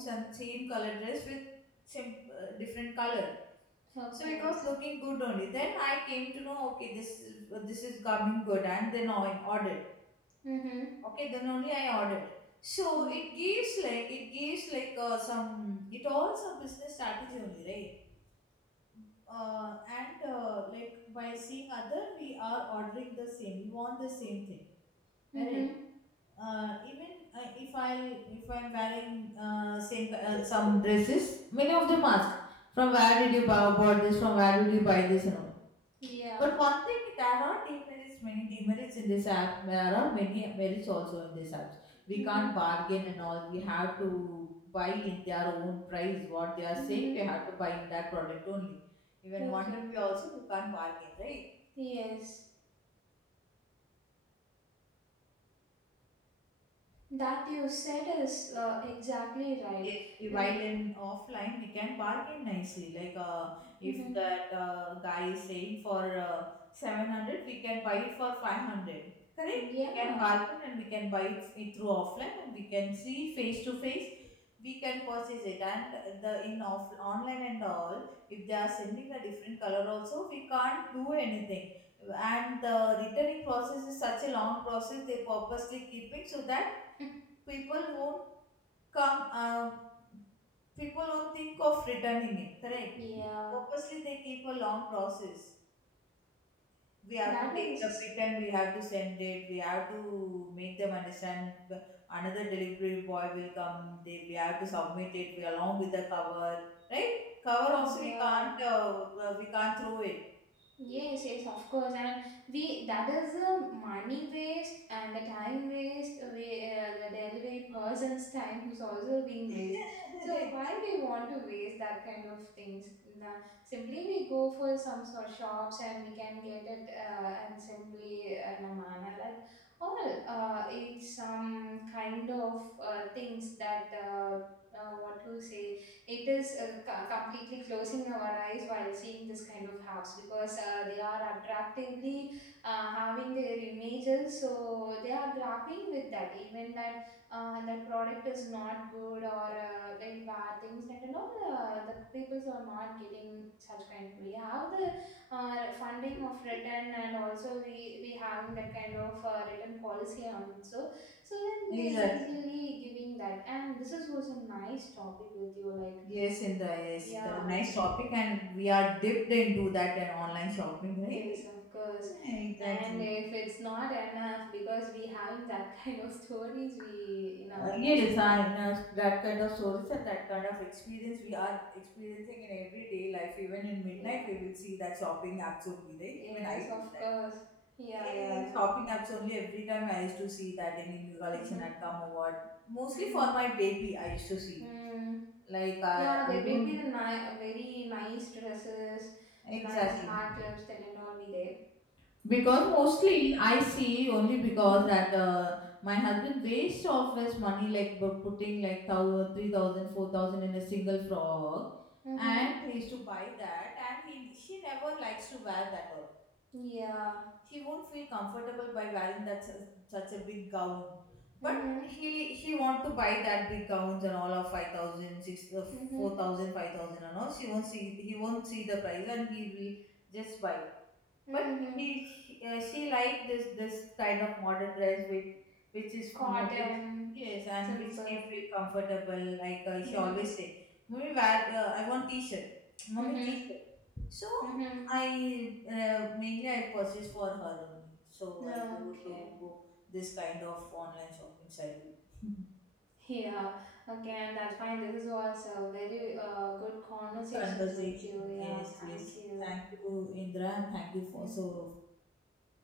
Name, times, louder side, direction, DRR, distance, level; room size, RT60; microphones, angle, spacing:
voice 1, 0.0-1.4 1.9-3.3 4.1-9.8 11.2-12.3 12.6-17.9 18.9-24.6 25.3-25.6 26.4-32.2 32.7-35.5 36.0-36.1 36.4-41.7 42.1-44.5 44.7-48.7 49.2-51.4 59.8-66.4 66.8-69.0 69.4-69.6 69.9-74.0 74.6-78.0 78.3-81.6 82.0-86.7 87.5-88.2 88.9-89.8 90.8-92.9 93.5-95.4 97.0-101.8 102.1-106.6 106.9-110.2 119.7-120.5 156.1-156.3 156.5-156.6 161.7-162.3 166.0-171.4 172.0-173.1 177.5-186.6 186.9-187.0 188.0-192.4 192.7-194.6 195.5-196.7 199.4-200.2 202.2-211.6 212.2-216.0 217.5-219.6 219.9-221.0 221.4-225.7 226.0-229.7 230.1-230.6 231.3-231.5 231.7-235.2 235.7-236.5 237.1-240.5 240.9-242.4 242.9-243.6 244.1-244.5 244.9-247.9 248.2-249.5 249.9-251.9 252.2-252.5 257.3-259.1 259.4-261.7, left 1 dB, 25° left, -3 dB, 0.9 m, -34 dB
voice 2, 3.9-4.4 10.4-10.9 12.9-13.4 25.3-25.8 31.9-32.1 36.0-36.5 42.1-42.5 46.7-47.2 49.4-49.9 51.8-52.4 57.1-59.9 60.3-60.5 63.8-64.2 69.5-70.4 92.9-93.6 97.2-98.0 107.8-108.5 110.8-134.4 134.7-165.9 167.0-167.6 170.8-172.3 172.6-178.0 183.9-184.3 186.1-187.4 187.8-188.6 191.3-191.7 192.9-193.4 194.6-195.2 196.0-201.5 204.5-204.9 212.0-212.5 216.5-217.2 221.4-221.9 225.7-226.1 231.3-231.9 236.1-237.0 237.7-238.3 239.8-240.2 243.0-243.4 244.4-244.9 248.4-249.3 253.0-259.5 261.1-261.3, right 1 dB, 40° right, -6 dB, 1.2 m, -39 dB
4.4 x 3.0 x 3.2 m, 0.78 s
head